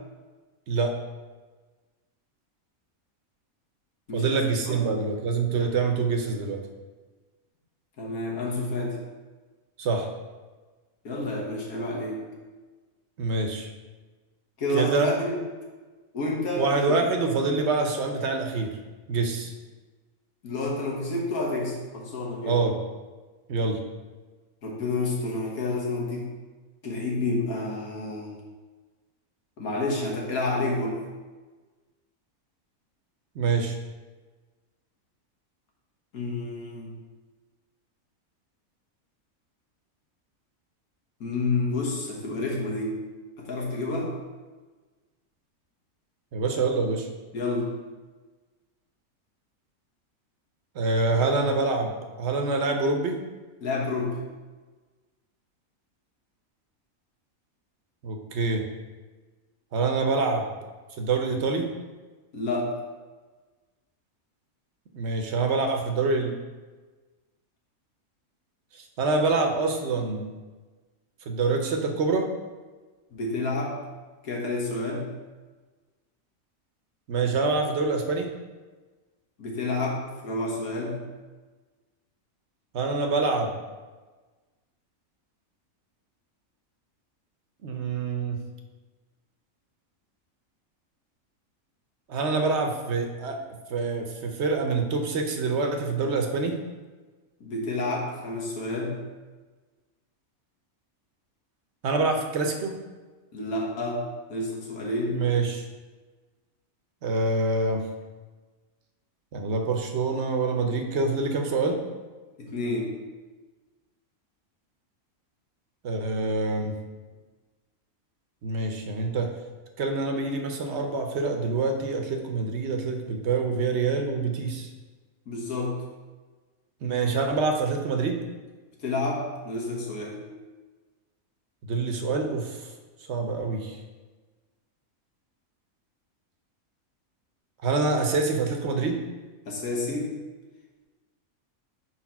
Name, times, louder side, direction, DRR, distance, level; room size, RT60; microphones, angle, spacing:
voice 1, 0.7-1.0 4.1-6.6 9.8-10.1 13.2-13.7 14.7-15.1 16.6-18.8 19.1-19.5 22.5-22.8 23.5-23.8 33.3-33.8 46.3-47.1 50.7-53.2 58.0-58.6 59.7-60.5 61.0-61.7 64.9-66.4 68.7-70.3 71.3-72.3 77.1-78.3 82.7-83.6 87.6-88.4 92.1-93.4 93.7-96.6 101.8-102.8 105.1-105.6 107.0-107.9 109.3-111.8 115.8-116.8 118.4-119.3 119.8-124.7 126.8-128.2 131.7-132.7 133.1-133.8 137.6-139.0, right 3 dB, 60° right, 4 dB, 0.9 m, -26 dB
voice 2, 8.0-9.0 11.0-12.2 14.6-15.4 16.1-17.0 20.4-22.6 24.6-26.3 26.8-28.3 29.6-31.0 36.1-36.9 41.2-43.0 43.4-44.1 47.3-47.7 53.6-54.2 62.3-62.7 73.1-73.8 74.2-75.1 79.4-81.0 97.4-98.9 103.3-104.0 104.3-105.2 112.4-112.9 125.3-125.7 128.8-130.2 139.5-140.1, left 2 dB, 85° left, -2 dB, 1.7 m, -29 dB
4.7 x 4.3 x 5.7 m, 1.3 s
omnidirectional pair, 1.5 m